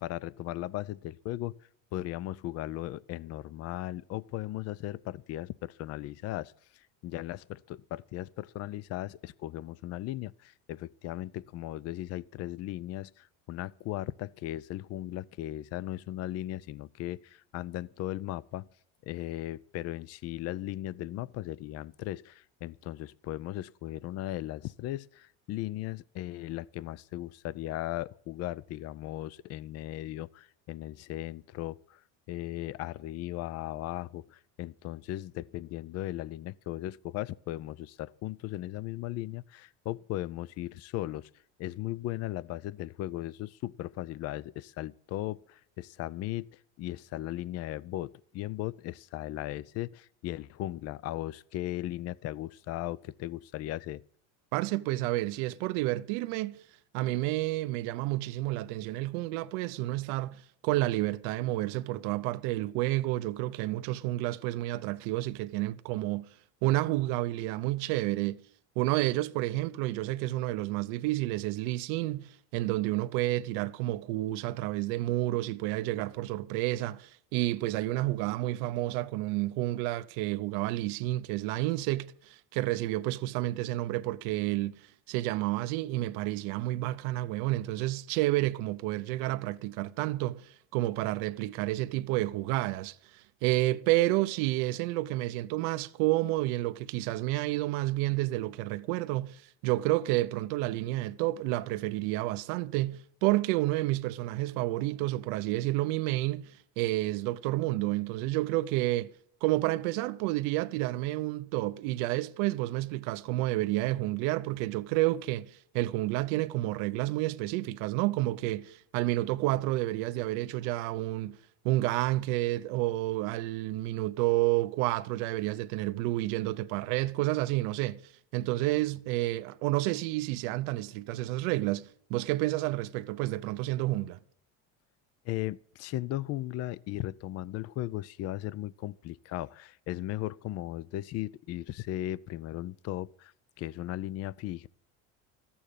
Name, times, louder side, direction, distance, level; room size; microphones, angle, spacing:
voice 1, 0.0-1.5 1.9-18.7 19.0-32.0 32.3-41.3 41.6-46.5 46.8-54.0 135.3-143.3 143.6-144.7, left 15 dB, 45° left, 0.5 m, -37 dB
voice 2, 54.5-56.6 56.9-66.3 66.6-68.4 68.8-109.1 109.4-121.4 121.6-134.2, right 17 dB, 80° right, 0.7 m, -30 dB
14.0 x 7.0 x 10.0 m
cardioid pair, 130°, 36 cm